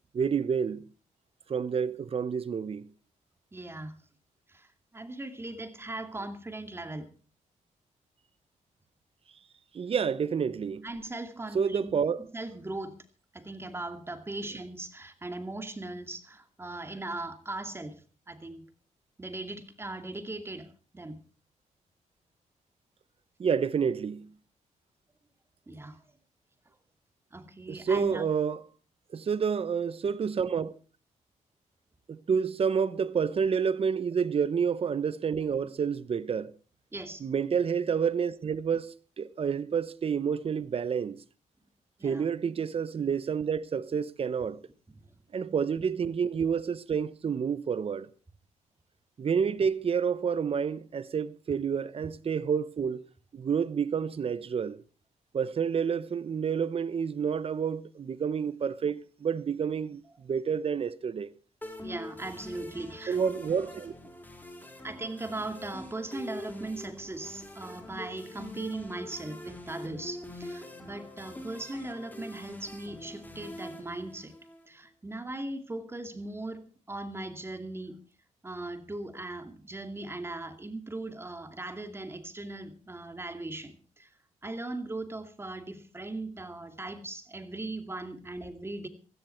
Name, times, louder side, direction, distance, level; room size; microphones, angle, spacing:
voice 1, 0.1-0.9 1.5-2.9 9.7-10.9 11.5-12.2 23.4-24.3 27.7-28.6 29.1-30.7 32.1-36.5 37.2-41.2 42.0-44.6 45.3-48.1 49.2-53.0 53.3-54.8 55.3-61.3 63.1-63.9, right 6 dB, 50° right, 1.0 m, -29 dB
voice 2, 3.5-4.0 4.5-7.1 10.8-11.9 12.2-13.0 13.3-18.6 19.2-21.2 25.7-26.0 27.3-28.3 36.9-37.3 42.0-42.3 44.9-45.0 61.8-63.2 64.8-74.4 74.7-78.0 78.4-84.1 84.4-88.9, right 2 dB, 20° right, 2.4 m, -39 dB
sound 1, 61.6-74.7, left 1 dB, 15° left, 4.0 m, -44 dB
17.0 x 14.5 x 4.5 m
cardioid pair, 90°, 13 cm